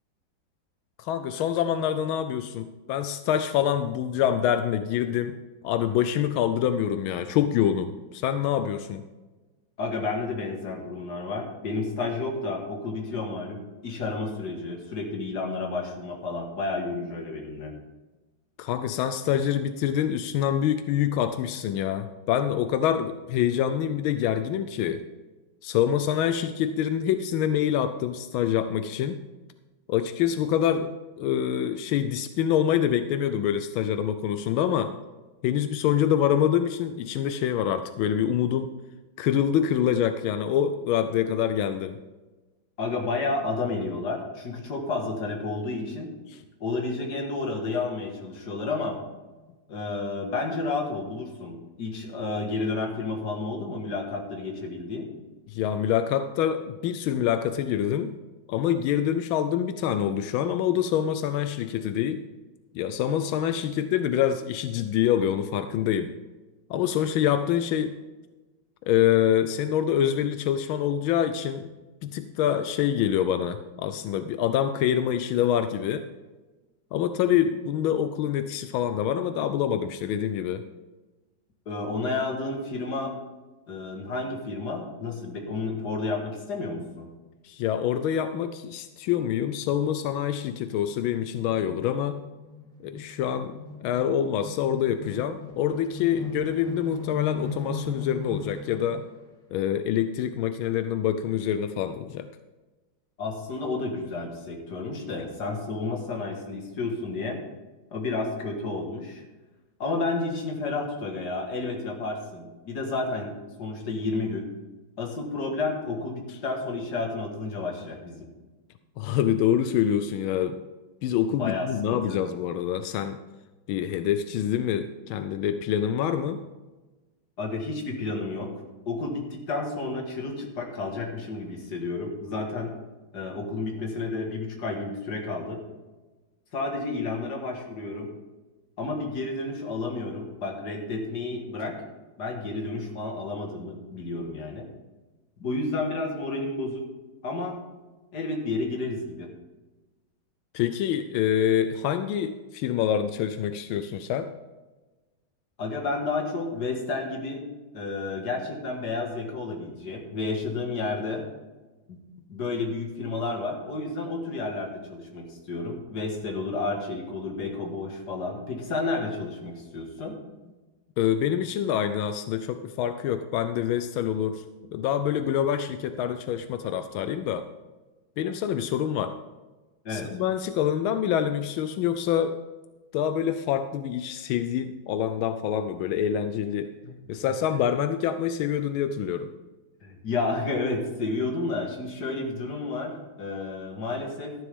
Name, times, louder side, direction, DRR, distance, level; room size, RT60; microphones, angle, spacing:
voice 1, 1.0-5.3 5.6-9.0 18.6-25.0 25.6-29.2 29.9-34.9 35.4-38.7 39.2-42.0 46.3-46.4 55.5-58.1 58.5-62.2 62.7-66.1 66.7-67.9 68.9-71.7 72.0-76.1 76.9-80.6 87.4-92.2 92.8-99.0 99.5-102.3 119.0-120.6 121.0-123.2 123.7-126.4 150.5-154.3 171.0-174.4 174.7-177.5 178.2-179.1 179.9-182.4 182.9-186.7 187.1-189.3, left 10 dB, 90° left, 9 dB, 1.4 m, -26 dB
voice 2, 9.8-17.7 42.8-46.1 46.6-49.0 49.7-55.1 81.7-83.1 83.7-87.1 103.2-107.4 107.9-109.2 109.8-114.5 115.0-118.3 121.4-122.2 127.4-128.5 128.9-132.7 133.1-135.6 136.5-138.1 138.8-141.8 142.2-144.7 145.4-146.8 147.2-147.6 148.1-149.3 155.6-157.4 157.7-161.2 161.9-162.0 162.3-170.1 179.8-180.1 186.8-186.9 189.8-194.3, left 3 dB, 55° left, 1 dB, 2.4 m, -31 dB
sound 1, 88.7-88.8 89.1-89.2 89.5-99.2, left 4 dB, ahead, 2.4 m, -38 dB
13.0 x 11.0 x 3.6 m, 1.2 s
omnidirectional pair, 2.2 m